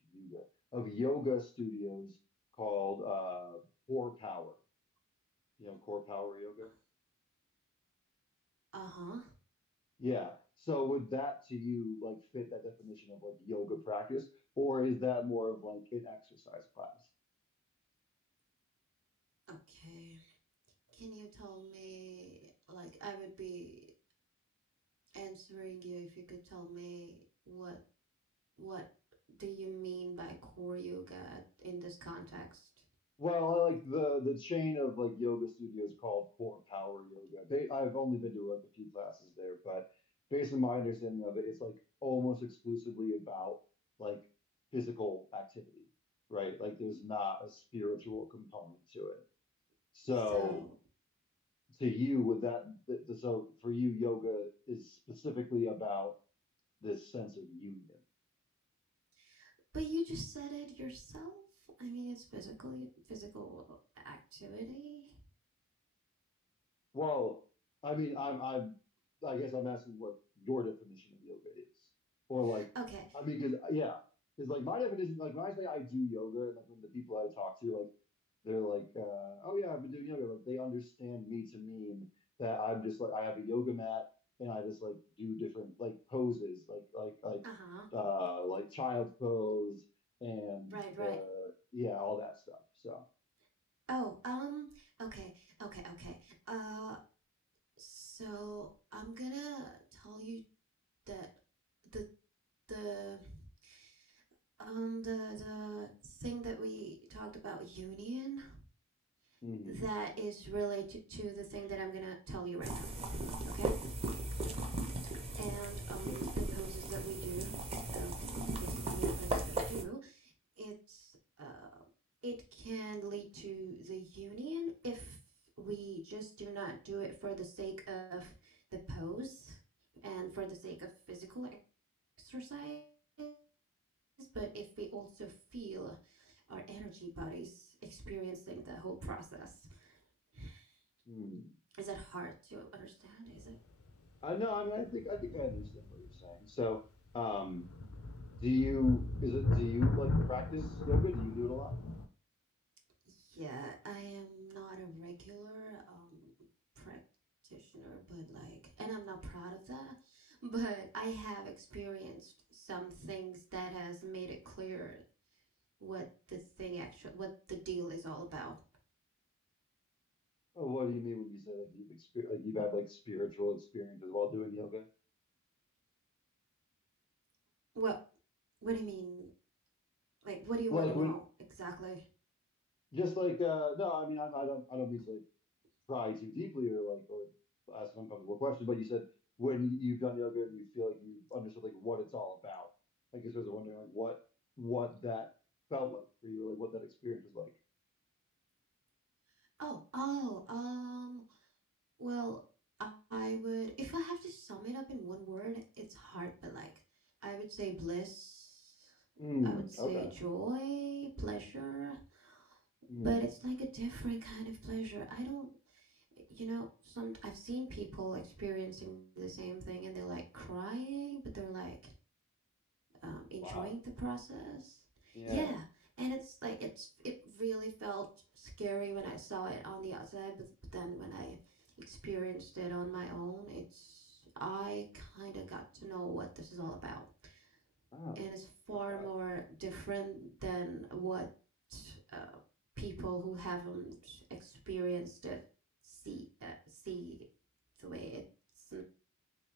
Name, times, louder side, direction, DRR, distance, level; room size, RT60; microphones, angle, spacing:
voice 1, 0.1-0.4 0.7-2.2 2.6-3.6 3.9-4.5 5.6-6.7 10.0-14.3 14.6-16.2 16.5-16.9 33.2-39.9 40.3-41.7 42.0-43.6 44.0-44.2 44.7-45.8 46.3-49.2 49.9-50.6 51.8-56.2 56.8-57.9 66.9-67.4 67.8-68.8 69.2-71.7 72.3-72.7 73.1-74.0 74.4-77.9 78.4-82.1 82.4-84.0 84.4-87.4 87.9-89.8 90.2-92.6 92.8-93.0 109.4-109.8 116.0-116.3 141.1-141.5 144.2-146.8 147.1-147.7 148.4-151.7 170.6-174.8 180.7-181.1 182.9-185.2 185.9-187.3 187.7-189.1 189.4-192.7 193.1-194.2 194.6-195.3 195.7-197.5 209.2-210.1 212.9-213.2 223.4-223.7 225.1-225.6 237.9-238.2 238.9-239.1, left 3 dB, 25° left, 6 dB, 0.3 m, -37 dB
voice 2, 8.7-9.3 19.5-20.3 21.0-22.4 22.7-23.7 25.1-27.1 27.5-27.8 28.6-28.8 29.3-32.7 50.3-50.7 59.3-61.4 61.8-63.6 64.0-65.0 72.7-73.0 87.4-87.9 90.7-91.2 93.9-97.0 97.8-100.4 101.1-101.3 101.9-102.0 102.7-103.9 104.6-108.6 109.6-112.9 113.5-113.7 115.4-117.5 117.9-118.1 118.6-120.3 120.6-121.6 122.2-125.2 125.6-128.5 128.9-129.6 130.0-131.5 132.2-132.9 133.2-133.4 134.3-136.0 136.5-139.5 139.8-139.9 140.4-140.6 141.8-143.5 153.3-156.3 156.8-157.0 157.5-165.0 165.8-168.6 177.7-177.9 178.6-179.3 180.2-181.2 181.6-182.0 199.6-201.2 202.0-202.4 202.8-206.7 207.2-208.9 209.4-212.4 212.9-215.5 216.3-221.9 223.0-224.8 225.1-225.6 226.0-228.1 228.4-230.4 230.7-231.4 231.9-237.4 238.2-241.3 241.7-242.3 242.8-245.4 245.9-246.5 246.8-247.2 247.8-248.2 248.7-248.8, right 4 dB, 75° right, 2 dB, 0.9 m, -42 dB
sound 1, 112.6-119.8, right 1 dB, 30° right, 0.5 m, -38 dB
sound 2, 143.4-143.5 143.9-144.0 144.9-146.3 146.7-146.8 147.3-152.1, left 2 dB, 80° left, 0.5 m, -36 dB
3.4 x 3.1 x 3.1 m, 0.35 s
head